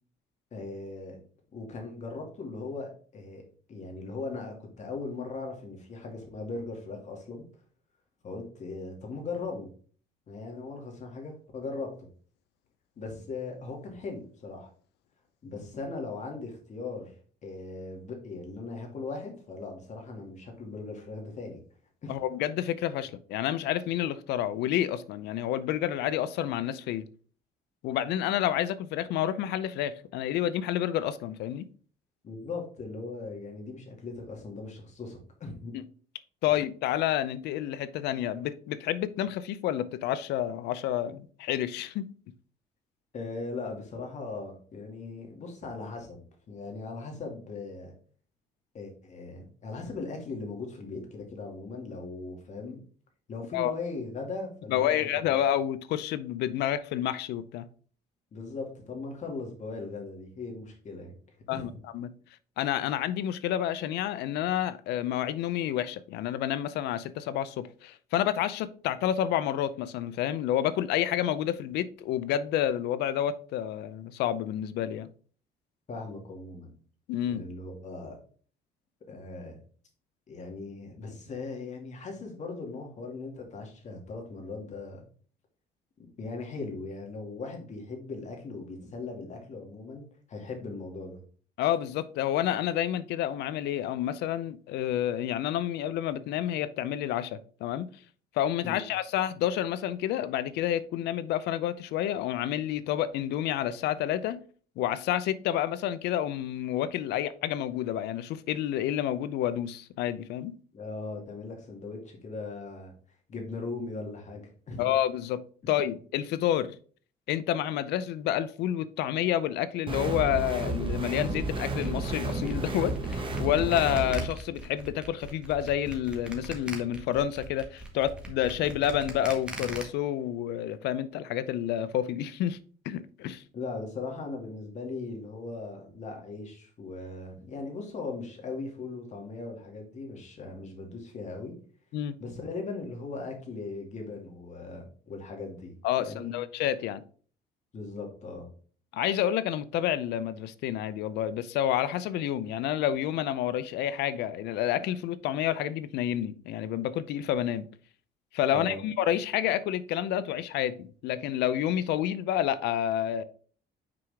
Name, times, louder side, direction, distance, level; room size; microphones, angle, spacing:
voice 1, 0.5-1.2 1.5-3.4 3.7-7.4 8.2-9.7 10.3-12.1 13.0-14.7 15.4-17.1 17.4-21.6 22.0-22.2 32.2-35.7 43.1-47.9 48.7-52.8 53.3-55.1 58.3-61.2 61.5-61.8 75.9-76.7 77.3-78.2 79.1-79.6 80.3-85.0 86.2-91.2 98.6-98.9 110.7-112.9 113.3-114.9 133.5-141.5 142.2-145.7 146.0-146.4 147.7-148.5 158.5-158.8, left 3 dB, 45° left, 2.4 m, -39 dB
voice 2, 22.1-27.1 27.8-31.7 36.4-42.1 53.5-53.7 54.7-57.7 61.5-62.1 62.6-75.1 77.1-77.4 91.6-97.9 98.3-104.4 104.8-110.6 114.8-116.7 117.3-132.6 132.8-133.4 141.9-142.2 145.8-147.0 148.9-157.7 158.3-163.2, left 11 dB, 80° left, 0.6 m, -29 dB
sound 1, 119.9-124.3, right 2 dB, 30° right, 1.3 m, -32 dB
sound 2, 121.8-129.8, right 1 dB, 5° right, 1.8 m, -41 dB
6.0 x 4.7 x 3.5 m
cardioid pair, 110°, 17 cm